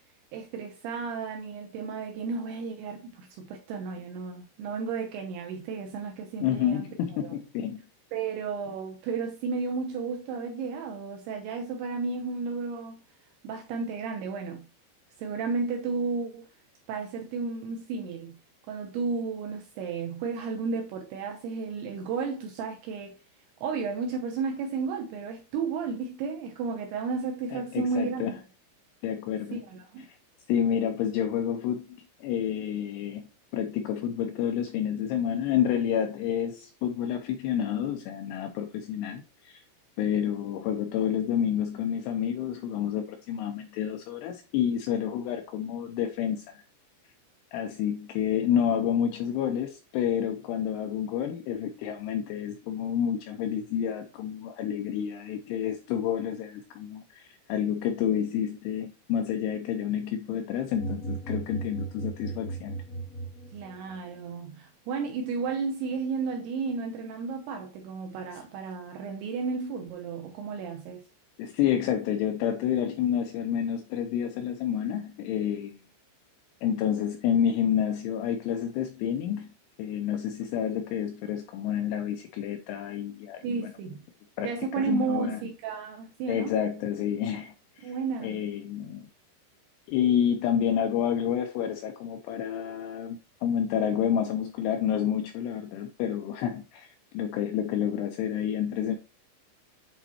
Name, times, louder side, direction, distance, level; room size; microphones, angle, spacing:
voice 1, 0.3-7.3 8.1-13.0 13.4-14.7 15.2-16.5 16.9-18.4 18.7-23.2 23.6-28.4 29.5-30.1 63.5-71.1 83.4-84.0 84.4-86.6 87.8-88.4, right 4 dB, 80° right, 2.4 m, -33 dB
voice 2, 6.4-7.8 27.5-28.3 29.0-29.6 30.1-30.2 30.5-31.9 32.2-39.6 40.0-46.6 47.5-62.8 71.4-75.8 76.6-79.5 79.8-83.7 84.4-84.5 84.8-85.4 86.3-87.9 88.2-89.1 89.9-99.0, left 9 dB, 85° left, 2.4 m, -29 dB
sound 1, 60.7-64.0, right 3 dB, 55° left, 1.1 m, -36 dB
9.2 x 4.1 x 2.9 m
omnidirectional pair, 5.5 m